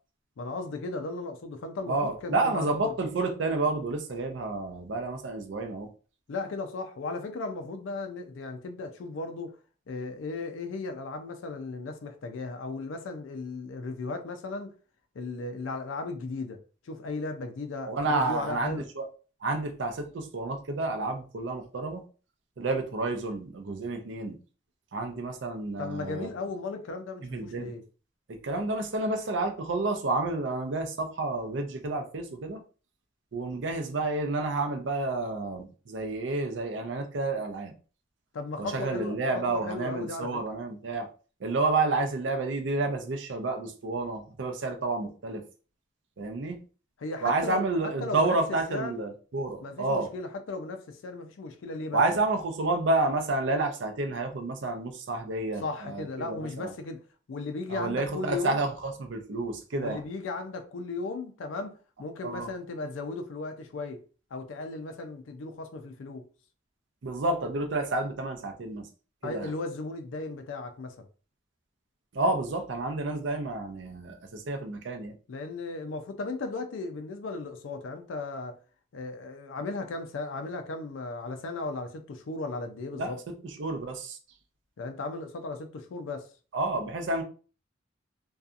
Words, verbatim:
ما انا قصدي كده، ده اللي انا اقصده. فانت المفروض اه كان لا، انا ظبطت تظبط. الفور التاني برضه، لسه جايبها بقى لها مثلا اسبوعين اهو. لا كده صح. وعلى فكره المفروض بقى ن- يعني تبدا تشوف برضو آه، ايه ايه هي الالعاب مثلا اللي الناس محتاجاها، او مثلا ال- الريفيوهات مثلا اللي اللي على الالعاب الجديده. تشوف اي لعبه جديده وانا في ريفيو عليها انا عندي حلو. شويه، عندي بتاع ست اسطوانات كده العاب كلها محترمه. لعبه هورايزون جزئين اتنين، عندي مثلا طب ما جميل قوي، امال الكلام ده ما ايفل بتشوفوش ديد. ليه؟ الكلام ده مستني بس العيال تخلص، وعامل انا مجهز صفحه بيدج كده على الفيس وكده، ومجهز بقى ايه ان انا هعمل بقى زي ايه زي اعلانات كده للالعاب، طب ما خطوه واشغل حلوه، اللعبه خطوه حلوه قوي وهنعمل دي على صور فكره. وهنعمل بتاع. اللي هو بقى اللي عايز اللعبه دي دي لعبه سبيشال بقى باسطوانه، هتبقى بسعر طبعا مختلف، فاهمني. هي حتى وعايز لو اعمل حتى لو الدوره بنفس بتاعت السعر الكوره ما فيش اه. مشكله، حتى لو بنفس السعر ما فيش مشكله. ليه وعايز بقى؟ اعمل خصومات بقى، مثلا اللي يلعب ساعتين هياخد مثلا نص ساعه هديه صح آه كده. لا كده ومش مثلا، بس كده، واللي بيجي او اللي عندك ياخد كل ثلاث ساعات يوم، هياخد خصم في الفلوس كده واللي يعني. بيجي عندك كل يوم تمام، ممكن اه مثلا تبقى تزوده في الوقت شويه، او تقلل مثلا تديله خصم في الفلوس. بالظبط، اديله ثلاث ساعات بثمان ساعتين مثلا كده أي- اللي يعني. هو الزبون الدايم بتاعك مثلا. اه بالظبط، انا عندي ناس دايما يعني اساسيه في المكان يعني. لان المفروض، طب انت دلوقتي بالنسبه للاقساط يعني انت آه، آه، عاملها كام سنه؟ عاملها كام آه، على سنه ولا على ست شهور ولا على قد ايه لا بالظبط؟ ست شهور بس. يعني انت عامل اقساط على ست شهور بس؟ اه بحيث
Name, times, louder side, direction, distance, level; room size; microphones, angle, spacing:
voice 1, 0.4-2.9 6.3-9.5 9.9-14.7 15.1-16.6 16.8-18.8 25.8-27.8 38.3-40.4 47.0-48.4 48.7-49.0 49.6-52.1 55.6-57.0 57.3-58.6 59.8-64.0 64.3-66.2 69.2-71.1 75.3-78.6 78.9-83.2 84.8-86.3, left 3 dB, 90° left, 0.4 m, -36 dB
voice 2, 1.9-5.9 17.9-19.1 19.4-22.0 22.6-24.4 24.9-26.3 27.2-27.7 28.4-32.6 33.3-37.7 38.6-41.1 41.4-45.4 46.2-46.6 47.2-50.1 51.9-56.7 57.7-60.0 62.2-62.5 67.0-68.9 69.2-69.5 72.1-75.1 82.9-83.1 83.6-84.2 86.5-87.2, right 2 dB, 70° right, 0.5 m, -30 dB
2.7 x 2.3 x 2.4 m
head